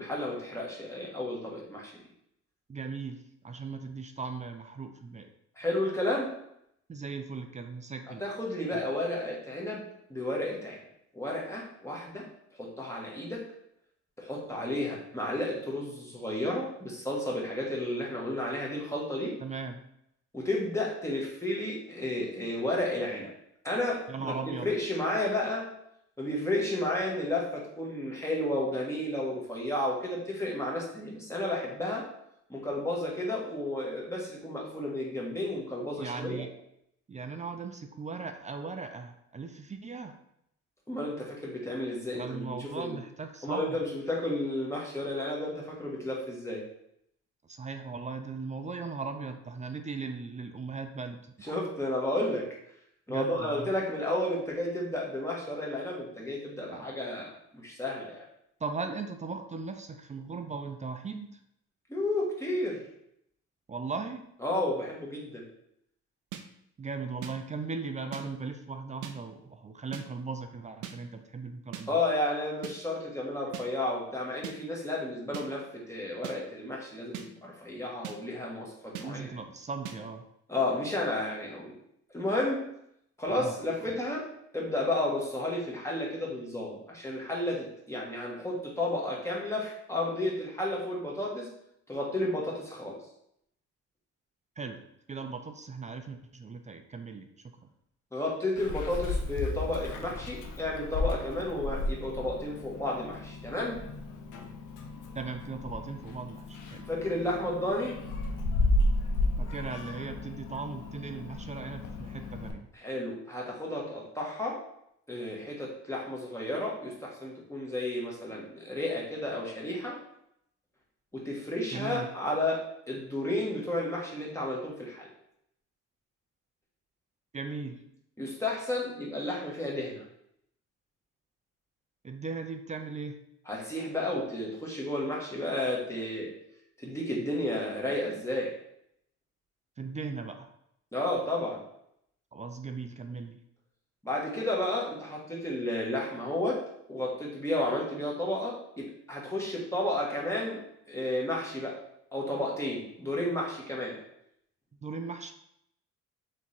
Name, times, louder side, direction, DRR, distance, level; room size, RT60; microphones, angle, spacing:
voice 1, 0.0-1.9 5.6-6.3 8.2-9.8 10.1-10.8 11.1-12.3 12.6-13.5 14.2-19.4 20.3-23.3 23.6-24.3 24.6-25.7 26.2-32.1 32.5-36.5 40.9-42.9 43.4-46.6 51.4-52.5 53.1-58.2 61.9-62.8 64.4-65.4 71.9-79.3 80.5-81.7 82.1-82.6 83.2-84.3 84.5-91.5 91.9-93.0 98.1-103.8 106.9-108.0 112.7-114.6 115.1-120.0 121.1-125.1 128.2-130.0 133.5-136.3 136.8-138.5 140.9-141.6 144.0-146.6 146.9-151.8 152.1-154.0, left 1 dB, 10° left, -3 dB, 1.3 m, -32 dB
voice 2, 2.7-5.3 6.9-8.2 8.7-8.8 19.4-19.8 24.1-24.8 35.9-36.5 37.1-40.1 42.1-43.8 47.5-51.5 53.1-53.7 56.7-57.0 58.6-61.4 63.7-64.3 66.8-72.0 79.0-80.2 83.3-83.5 83.8-83.9 94.6-97.3 105.1-106.9 109.4-112.7 121.7-122.1 127.3-127.8 132.0-133.2 139.8-140.5 142.3-143.4 154.8-155.3, right 4 dB, 25° right, 6 dB, 0.4 m, -38 dB
sound 1, 66.3-66.4 67.2-67.3 68.1-68.2 69.0-69.1 69.9-70.0 70.8-70.9 71.7-71.8 72.6-72.7 73.5-73.7 74.4-74.6 75.3-75.5 76.2-76.4 77.1-77.3 78.0-78.2 78.9-79.1 79.8-80.0, right 10 dB, 80° right, 0.6 m, -39 dB
Meow, 98.6-112.5, left 2 dB, 80° left, 0.7 m, -33 dB
3.5 x 3.2 x 4.1 m, 0.75 s
cardioid pair, 90°, 30 cm